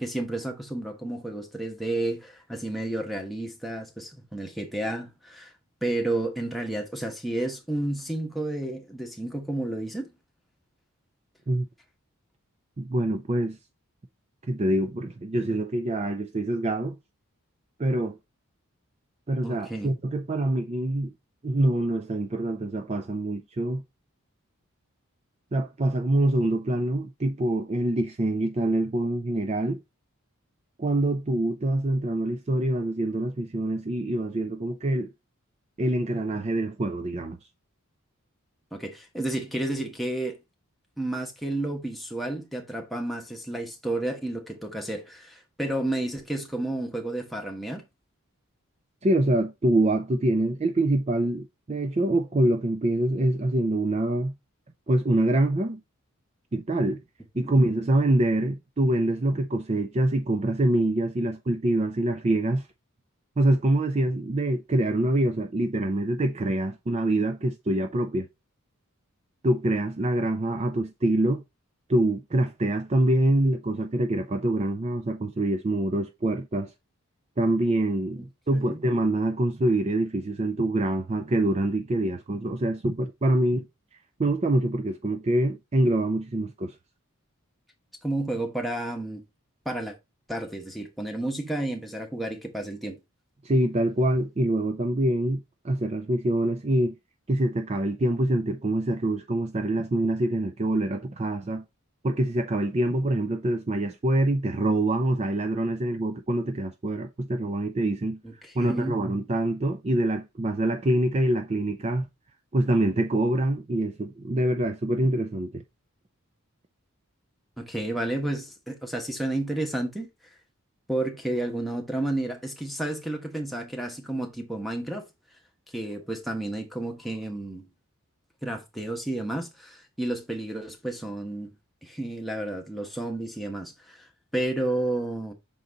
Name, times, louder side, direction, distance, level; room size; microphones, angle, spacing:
voice 1, 0.0-5.5 5.8-10.1 19.4-19.9 38.7-40.4 41.0-47.8 57.3-57.5 78.5-78.8 88.0-89.2 89.6-89.9 90.3-93.0 108.2-109.0 117.6-120.1 120.9-125.1 125.7-127.7 128.4-131.5 131.8-135.3, right 1 dB, ahead, 1.1 m, -31 dB
voice 2, 12.8-13.6 14.5-17.0 17.8-18.2 19.3-21.1 21.4-23.8 25.5-29.8 30.8-35.1 35.8-37.4 49.0-54.3 54.9-55.8 56.5-57.0 57.4-62.7 63.4-68.3 69.4-71.4 71.9-76.7 77.4-83.7 84.2-86.8 93.4-97.0 97.3-101.6 102.0-112.0 112.5-115.6, right 1 dB, 30° right, 0.4 m, -25 dB
6.1 x 4.0 x 3.9 m
head